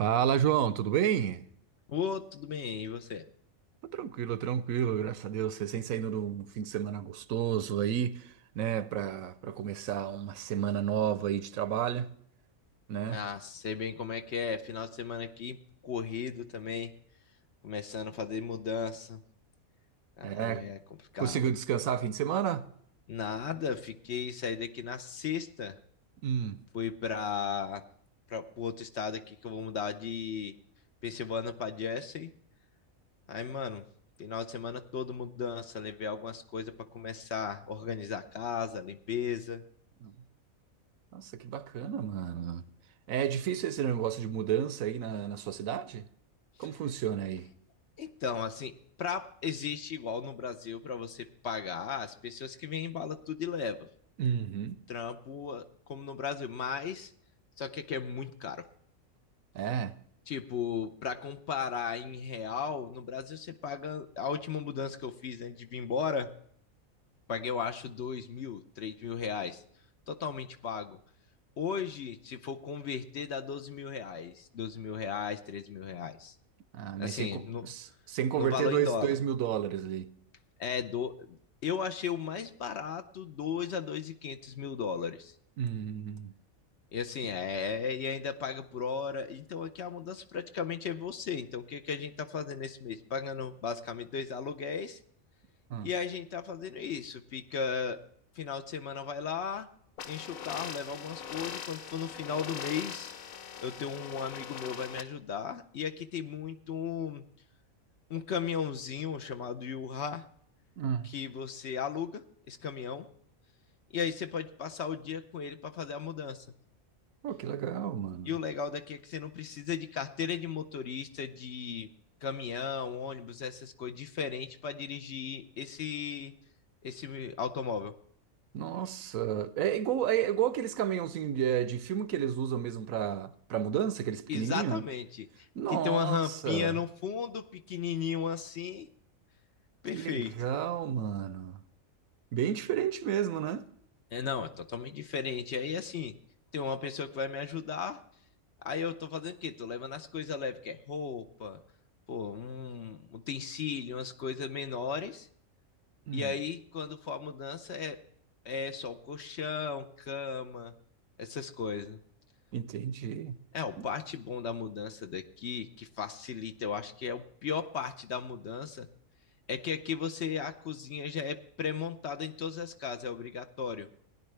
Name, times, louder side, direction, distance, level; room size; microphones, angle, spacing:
voice 1, 0.0-1.4 3.8-12.1 12.9-13.2 20.2-20.6 21.2-22.7 26.2-26.6 40.0-40.1 41.1-42.6 43.1-46.1 46.6-47.5 54.2-54.8 59.5-59.9 76.7-80.1 85.6-86.3 95.7-95.9 110.8-111.1 117.2-118.3 128.5-134.8 135.6-136.8 139.9-141.6 142.3-143.7 156.1-156.3 162.5-163.4 163.8-163.9, right 9 dB, 80° right, 1.0 m, -31 dB
voice 2, 1.9-3.3 13.1-15.6 15.8-16.9 17.6-19.2 20.2-20.8 21.1-21.4 23.1-25.8 26.7-27.8 28.3-30.5 31.0-32.3 33.3-33.9 34.2-39.6 48.0-53.9 54.9-57.1 57.6-58.7 60.3-66.3 67.3-69.6 70.1-71.0 71.6-76.3 77.0-77.7 78.4-79.1 80.6-81.4 81.6-85.3 86.9-95.0 95.8-98.0 98.4-99.7 100.1-103.1 103.6-107.2 108.1-110.3 111.0-113.1 113.9-116.5 118.2-121.9 122.2-126.3 126.8-128.0 134.3-138.9 139.8-140.3 144.1-146.1 146.5-148.0 148.6-151.6 152.1-155.3 156.1-158.0 158.4-160.7 161.2-162.0 163.5-168.9 169.5-173.9, left 6 dB, 60° left, 0.9 m, -36 dB
sound 1, 100.0-105.0, left 8 dB, 85° left, 1.2 m, -41 dB
16.5 x 10.5 x 3.3 m
omnidirectional pair, 1.4 m